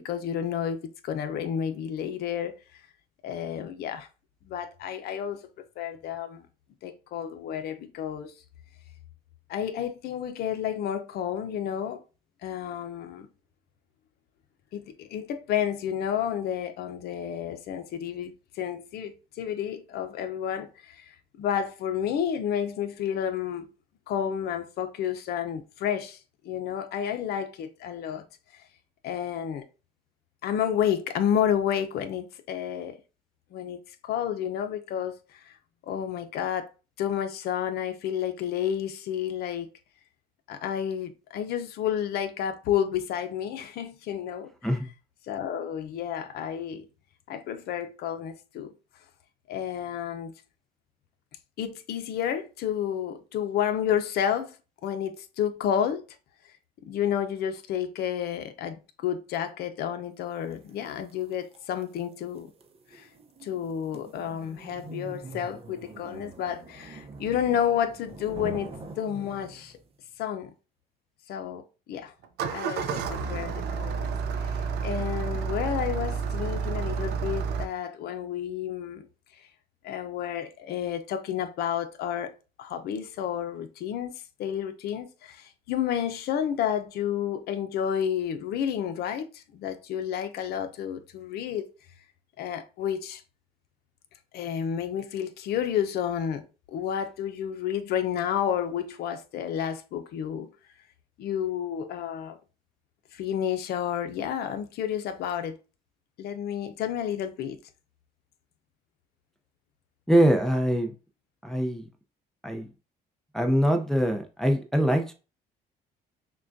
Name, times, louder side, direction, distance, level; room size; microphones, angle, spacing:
voice 1, 0.0-2.5 3.2-4.1 4.5-5.4 5.8-6.4 6.8-8.3 9.5-12.0 12.4-13.3 14.7-23.7 24.1-26.2 26.4-28.3 29.0-29.6 30.4-33.0 33.5-35.6 35.8-36.7 37.0-39.7 40.5-44.5 45.3-46.9 47.3-48.7 49.5-50.3 51.6-54.6 54.8-56.0 56.9-62.5 62.9-63.1 63.4-69.7 70.2-70.5 71.3-72.1 72.5-79.1 79.8-82.3 82.6-91.7 92.4-93.2 94.3-100.5 101.2-102.4 103.1-105.6 106.2-107.6, left 9 dB, 70° left, 0.6 m, -31 dB
sound 1, 60.5-69.9, right 3 dB, 35° right, 0.7 m, -44 dB
Engine starting, 72.2-77.7, right 6 dB, 75° right, 0.6 m, -30 dB
voice 2, 110.1-110.9 111.4-111.9 112.4-112.7 113.3-115.1, equal, 5° left, 0.6 m, -23 dB
5.9 x 2.3 x 2.6 m
cardioid pair, 110°, 17 cm